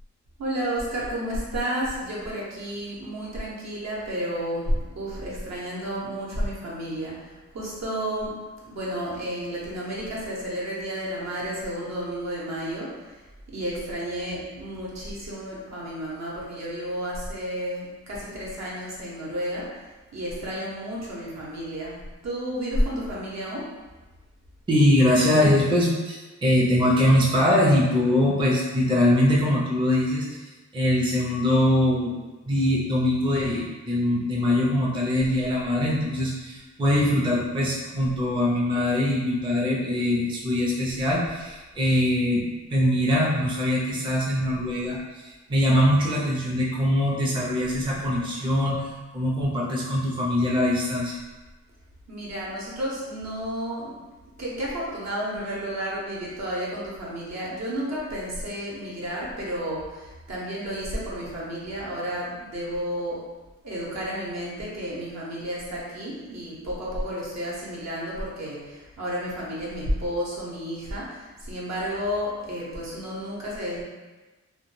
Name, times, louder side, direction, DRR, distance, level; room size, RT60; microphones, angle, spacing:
voice 1, 0.4-8.4 8.6-23.7 52.1-54.0 54.4-63.2 63.6-73.8, equal, 65° right, -5 dB, 0.8 m, -31 dB
voice 2, 24.7-32.2 32.5-42.4 42.7-45.0 45.2-51.2, left 1 dB, 15° right, -4 dB, 0.4 m, -22 dB
2.1 x 2.1 x 3.1 m, 1.2 s
wide cardioid pair, 95°, 29 cm